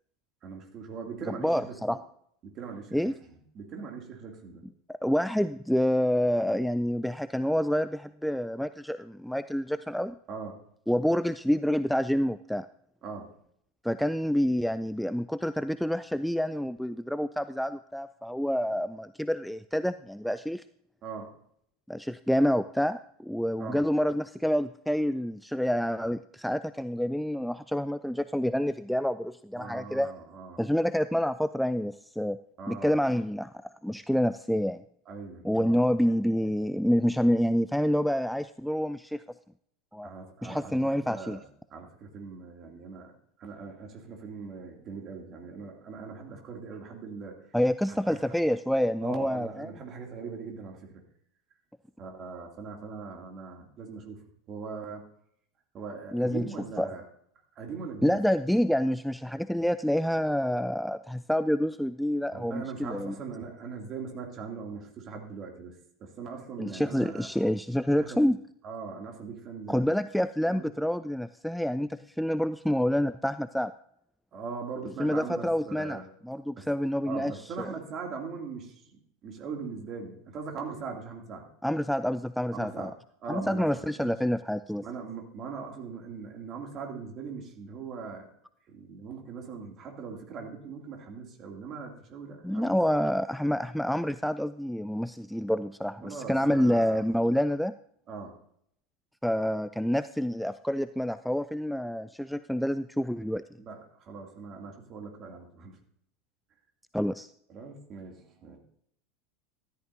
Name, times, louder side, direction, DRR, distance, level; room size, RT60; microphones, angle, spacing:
voice 1, 0.4-1.7 2.5-4.6 10.3-10.5 13.0-13.3 21.0-21.3 23.6-23.8 29.5-30.6 32.6-32.9 35.1-36.0 40.0-41.5 41.7-47.4 47.9-48.4 49.0-51.0 52.0-55.0 55.7-57.1 57.5-58.2 62.3-67.3 68.0-68.2 68.6-69.9 70.5-70.7 74.3-76.1 76.6-76.7 77.0-81.4 82.5-82.9 83.2-84.2 84.8-88.3 88.7-92.7 96.0-97.1 98.1-98.3 103.6-105.8 107.5-108.6, right 5 dB, 35° right, 2 dB, 2.7 m, -41 dB
voice 2, 1.3-2.0 2.9-3.1 4.9-10.2 10.9-12.7 13.8-20.6 21.9-30.1 30.6-32.4 32.7-34.8 35.4-39.2 39.9-40.1 40.4-41.4 47.5-49.7 56.1-56.5 56.8-56.9 58.0-63.1 66.6-68.4 69.7-73.7 75.0-77.3 77.6-77.7 81.6-82.9 83.3-84.9 92.4-97.7 99.2-103.4 106.9-107.3, equal, ahead, 14 dB, 0.3 m, -28 dB
13.5 x 12.0 x 2.7 m, 0.67 s
figure-of-eight pair, 80°, 0 cm